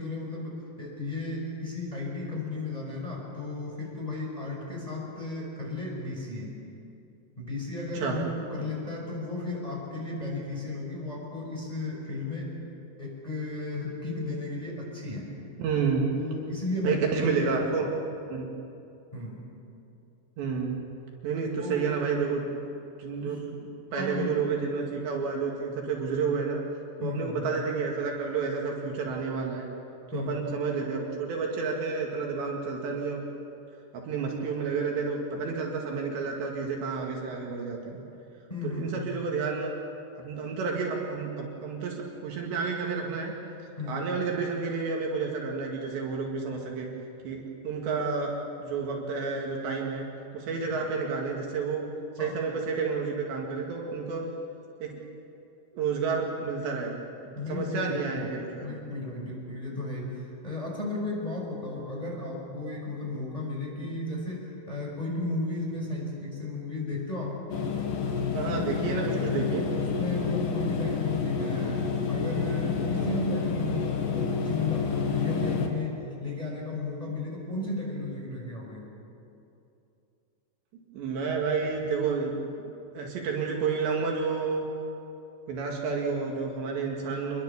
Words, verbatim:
मतलब ए, ये किसी आईटी कंपनी में जाना है ना, तो फिर तो भाई आर्ट के साथ कर ले बीसीए। बीसीए अगर अच्छा। वो कर लेता है तो वो फिर आपके लिए बेनिफिशियल होगी, वो आपको इस फील्ड में एक किक देने के लिए अच्छी है। तो इसलिए हम्म। मैं एक एज कहूँगा मिलेगा आपको। हम्म। हम्म हम्म। नहीं नहीं, तो तो सही है ना भाई, देखो जिन जो हाँ पहले के जो भाई। लोग हैं जिन्होंने सीखा हुआ है, जो इन सबसे गुजरे हुए हैं ना, तो हम्म अपने को हम्म बता देते कि ऐसा ऐसा कर लो, ऐसा ऐसा फ्यूचर आने वाला है। तो हम्म अपन समझ लेते हैं। अब छोटे बच्चे रहते हैं, इतना दिमाग चलता नहीं है, अपनी मस्तियों में लगे रहते हैं, तो पता नहीं चलता, समय निकल जाता है और चीज़ें कहाँ आगे से आगे बढ़ जाती हैं। हम्म तो इन हम्म सब चीज़ों का ध्यान हम हम तो रखिए। अब हम अब हम तो इस पोजीशन पे आ गए कि हमें रखना है। हम्म आने वाली जनरेशन के लिए भी हमें कुछ ऐसा करना है कि जैसे वो लोग भी समझ सके कि उनका जो वक्त है, जो टाइम है, वो सही जगह पे निकालें, जिससे वो सही हाँ समय पर सही टेक्नोलॉजी पे काम करें, तो उनको एक रोजगार मिलता रहे, बिल्कुल समस्या नहीं आए बिल्कुल। बेरोजगारी की। बिल्कुल भाई बिल्कुल, ये तो है ही। अ, अच्छा मेरे को एक बात बताओ, अगर आपको एक मतलब मौका मिले कि जैसे अ, कोई भी मूवीज में, साइंस फिक्शन मूवीज देखते हो आप, हाँ देखिए ना, कुछ कुछ देखिए। उसमें मतलब कोई भी टेक्नोलॉजी है, अगर जैसे वो टेक्नोलॉजी को जिंदा रियल लाइफ में लेके आने का मौका मिले तो कौन सी टेक्नोलॉजी को लेके आओगे? मैं भाई देखो, ऐसी टेक्नोलॉजी कोई नहीं लाऊंगा जो विनाशकारी हो, जो हमारे इंसानों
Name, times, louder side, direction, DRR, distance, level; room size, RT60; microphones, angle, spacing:
voice 1, 0.0-6.5 7.4-8.2 8.5-12.5 13.0-15.3 16.1-17.7 19.1-19.4 21.5-21.9 23.2-23.4 23.9-24.5 27.0-27.5 30.1-30.4 38.5-39.1 43.8-44.0 50.6-50.8 52.2-52.3 57.3-58.2 58.5-67.4 69.3-78.8, left 2 dB, 10° left, -3 dB, 5.1 m, -34 dB
voice 2, 15.6-16.1 16.8-17.9 18.3-18.4 20.4-20.8 21.2-22.4 23.0-23.4 23.9-26.6 27.0-29.7 30.1-33.2 33.9-38.0 38.6-39.7 40.2-43.3 43.9-46.9 47.2-48.3 48.6-50.1 50.3-51.8 52.2-54.3 54.8-54.9 55.7-56.9 57.2-58.8 68.3-69.6 72.9-73.2 80.9-84.7 85.5-87.4, right 5 dB, 65° right, -1 dB, 4.1 m, -30 dB
sound 1, 67.5-75.7, left 6 dB, 55° left, 2.8 m, -29 dB
26.0 x 22.0 x 7.2 m, 2.7 s
omnidirectional pair, 5.6 m